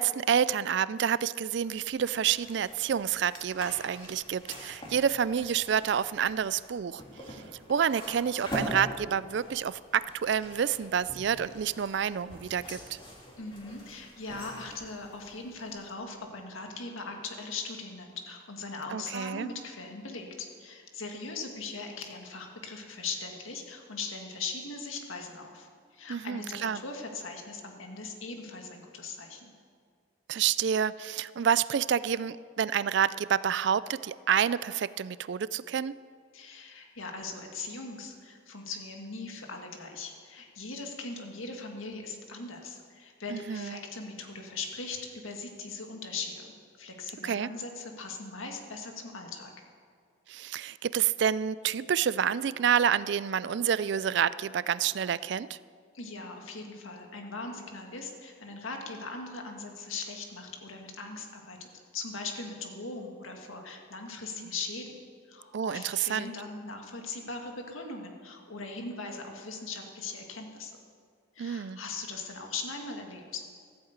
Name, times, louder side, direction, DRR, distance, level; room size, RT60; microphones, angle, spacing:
voice 1, 0.0-7.4 7.7-13.0 18.9-19.5 26.1-26.8 30.3-35.9 43.3-43.8 47.2-47.5 50.3-55.6 64.4-64.5 65.5-66.3 71.4-71.8, right 8 dB, 60° right, 18 dB, 0.3 m, -28 dB
sound 1, 1.6-15.9, equal, 25° left, 2.7 m, -44 dB
voice 2, 13.4-29.5 36.3-49.5 55.9-65.0 65.3-70.8 71.3-73.4, left 3 dB, 85° left, 2 dB, 1.8 m, -40 dB
14.0 x 8.6 x 8.0 m, 2.1 s
head